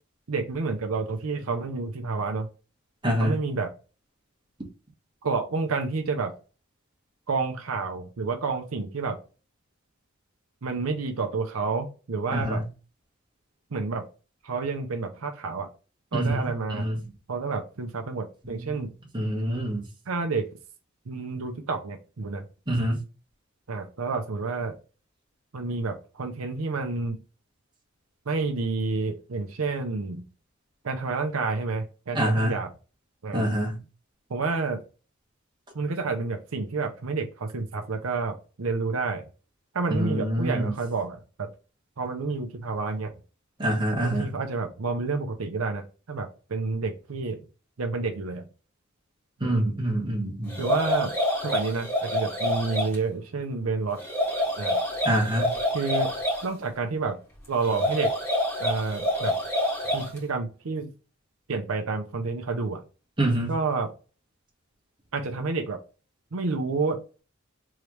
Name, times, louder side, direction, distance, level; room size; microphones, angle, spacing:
voice 1, 0.3-2.5 3.2-3.7 5.2-6.3 7.3-9.2 10.6-12.6 13.7-14.0 14.4-15.7 16.1-16.9 17.3-18.9 20.1-20.5 21.1-22.4 23.7-24.8 25.5-27.2 28.3-30.2 30.8-32.7 33.2-33.4 34.3-34.8 35.7-39.2 39.7-41.5 42.0-43.1 44.0-47.5 47.8-48.5 49.4-49.7 50.6-51.1 51.4-54.0 54.6-54.8 55.7-56.1 56.4-57.2 57.5-58.1 58.6-59.3 59.9-60.9 61.5-62.8 63.5-63.9 65.1-65.8 66.3-67.0, right 4 dB, 80° right, 0.7 m, -29 dB
voice 2, 3.0-3.4 12.3-12.7 16.1-17.1 18.4-18.9 19.1-19.8 22.7-23.0 32.1-32.6 33.3-33.8 39.9-40.7 43.6-44.3 49.4-50.6 55.0-55.6 63.2-63.6, right 1 dB, 20° right, 1.3 m, -26 dB
sound 1, 50.5-53.0 54.0-56.5 57.6-60.2, equal, 10° left, 1.6 m, -27 dB
3.6 x 3.3 x 3.1 m
head